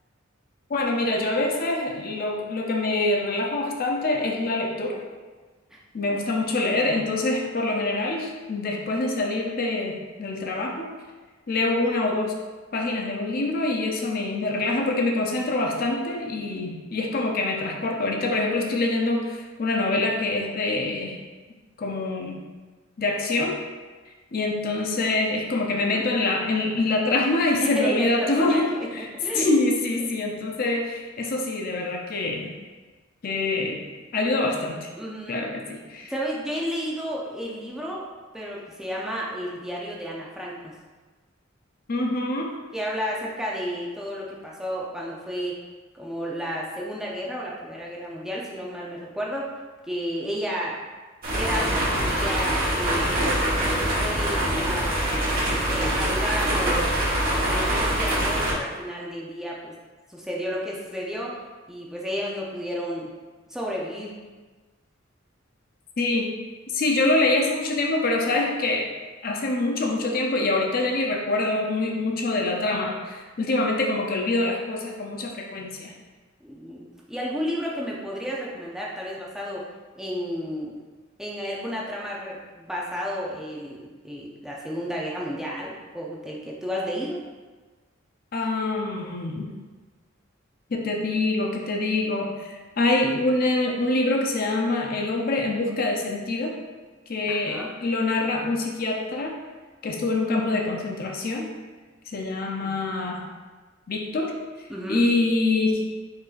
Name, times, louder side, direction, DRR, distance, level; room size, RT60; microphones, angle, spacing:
voice 1, 0.7-5.0 5.9-10.9 11.5-12.4 12.7-21.2 21.8-22.4 23.0-23.6 24.3-29.1 29.3-32.5 33.2-33.8 34.1-34.9 35.3-36.1 41.9-42.5 66.0-66.3 66.7-68.9 69.2-75.9 88.3-89.5 90.7-96.5 97.1-99.4 99.8-101.5 102.1-103.3 103.9-104.3 104.9-105.9, left 2 dB, 45° left, 1 dB, 0.5 m, -25 dB
voice 2, 5.7-6.2 6.8-7.0 25.7-26.0 27.7-28.6 29.0-29.5 35.0-35.4 36.1-38.0 38.3-40.7 42.7-45.6 45.9-49.5 49.9-50.8 51.3-53.1 54.0-55.0 55.7-57.1 57.5-59.7 60.1-61.4 61.7-63.1 63.5-64.1 76.4-79.6 80.0-80.8 81.2-87.2 97.3-97.7 102.6-102.8 104.7-105.1, equal, 5° right, -4 dB, 0.5 m, -32 dB
sound 1, 51.2-58.5, right 1 dB, 45° right, 1.2 m, -24 dB
4.6 x 4.6 x 2.5 m, 1.3 s
head